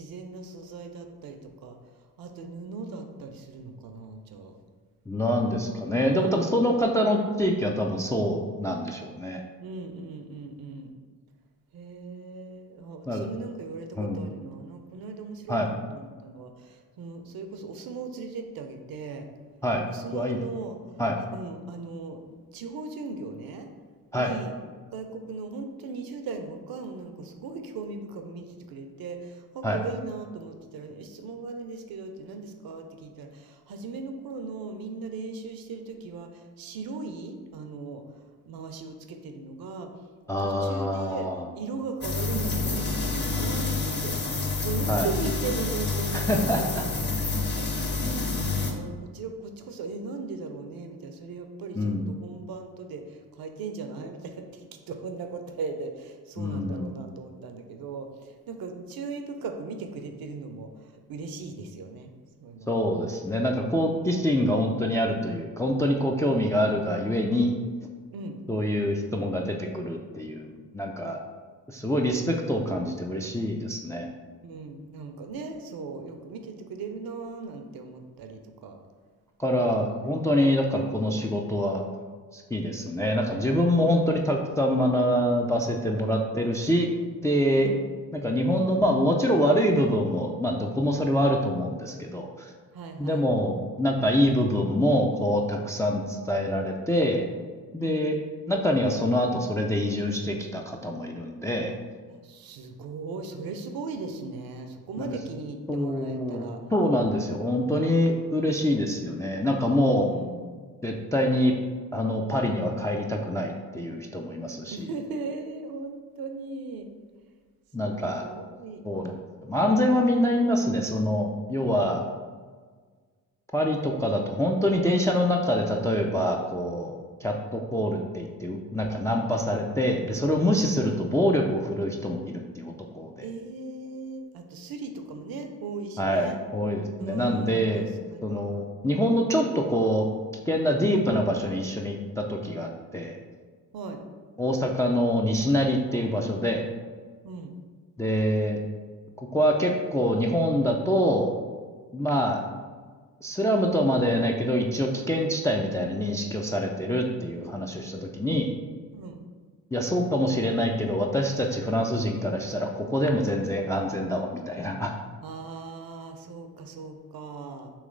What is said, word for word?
自然な素材だったりとか、あと布だったりするのかな、じゃあ。なんですかね。でも多分その方の地域は多分そうなんでしょうね。うんうんうんうん。へえ。あ、私もなんか言われたことあるな。なんかこの間面白いなと思ったのは、そのそれこそお相撲を連れてってあげて、おはい。相うわ、いい撲ね。の、はうん、あの地方巡業ね、い。はにい。外国の本当ににじゅう代の若い女の子すごい興味深く見ててくれて、あ、はい。これいいなと思ってたら、え質問があるんですけどって何ですかって聞いたら、初めの頃のみんな練習してる時は白いあの回しをつけてるのが途中であ色が変わるんですよ。ああ、って、それあ、はい。見てるこっちこっちこそ、え、なんでだろうねみたいな、それやっぱりうちゃんとん。本番とで変えてんじゃないみたいな適当な答えで、うそうなんだろうなん。と思ったんだけど、なんか注意深く見てくれてるのも嬉しいですよね、そういうの。そうですね。なんか好奇心が本当にあるというか、本当にこう興味があるがゆえに、うん。そういう質問が出てくるっていう、なんか、すごいリスペクトを感じて嬉しいですね。うん、なんかね、そう、よく見ててくれるなーなんて思ったりとか。から、本当に、だからこの仕事は好きですね。なんか自分も本当にたくさん学ばせてもらってるし、うん。で、なんか日本の、まあもちろん悪い部分も、まあどこもそれはあると思うんですけど、はいではい。も、なんかいい部分もこうたくさん伝えられて、で、中にはその後それで移住してきた方もいるんで、あ、すごい、それすごいですね。そこまなんかで気に入ってもらえたら。そう、そうなんですよ。本当に嬉しいですよね。なんかうん。もう、絶対にあのパリには帰りたくないっていう人もいますし、えー、本当に、なんすか、ごい。そうなんですよ。まあ安全はみんな言いますね。その、要は、パリとかだと本当に電車の中で例えば、こう、キャットコールって言って、うなんかナンパされて、で、それを無視すると暴力を振るう人もいるっていう男で、えー、あとスリとかもね、多いしはい、ね。多いですね。なんうん、で、そ確かに。の、日本のちょっとこう、危険なディープな場所に一緒に行った時があって、はい。大阪の西成っていう場所で、うん。で、ここは結構日本だと、まあ、スラムとまでは言わないけど、一応危険地帯みたいな認識をされてるっていう話をした時に、うん。いや、そうかもしれないけど、私たちフランス人からしたら、ここでも全然安全だわ、みたいな。ああ、そうか、そうか。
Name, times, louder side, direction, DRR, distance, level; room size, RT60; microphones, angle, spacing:
voice 1, 0.0-1.8 2.2-4.6 6.1-6.3 6.9-7.2 9.6-10.9 11.7-19.3 19.9-20.8 21.3-23.7 24.2-24.5 24.9-39.9 40.4-43.7 44.0-47.7 48.4-62.1 62.4-62.7 63.7-64.2 68.1-68.4 74.4-78.8 79.5-80.0 83.7-84.1 87.6-87.8 92.7-93.2 97.8-98.1 102.1-106.6 110.0-110.4 114.7-116.9 117.8-118.8 127.2-127.4 129.1-129.4 130.8-131.0 133.2-136.4 137.0-138.3 143.7-144.0 147.2-147.5 158.9-159.2 165.2-167.7, right 4 dB, 55° right, 6 dB, 0.6 m, -38 dB
voice 2, 5.1-9.4 13.1-13.3 14.0-14.2 15.5-15.7 19.6-19.8 20.1-20.4 21.0-21.2 24.1-24.3 29.6-29.8 40.3-41.5 44.9-45.1 46.3-46.8 48.0-48.2 51.8-52.1 56.4-56.9 62.7-67.5 68.5-71.2 71.7-74.1 79.4-81.8 82.3-86.9 87.2-87.7 88.2-92.5 93.0-97.3 97.7-98.1 98.5-101.7 105.0-105.2 105.7-106.4 106.7-110.1 110.8-111.5 111.9-114.9 117.7-118.3 118.8-119.1 119.4-122.0 123.5-126.9 127.2-133.2 136.0-137.9 138.2-140.1 140.5-143.2 144.4-146.6 148.0-148.6 149.3-151.4 151.9-152.4 153.2-158.5 159.7-165.0, equal, 10° left, 1 dB, 0.3 m, -25 dB
sound 1, 42.0-48.7, left 3 dB, 25° left, 0.8 m, -28 dB
3.2 x 3.0 x 3.7 m, 1.5 s
hypercardioid pair, 50°, 42 cm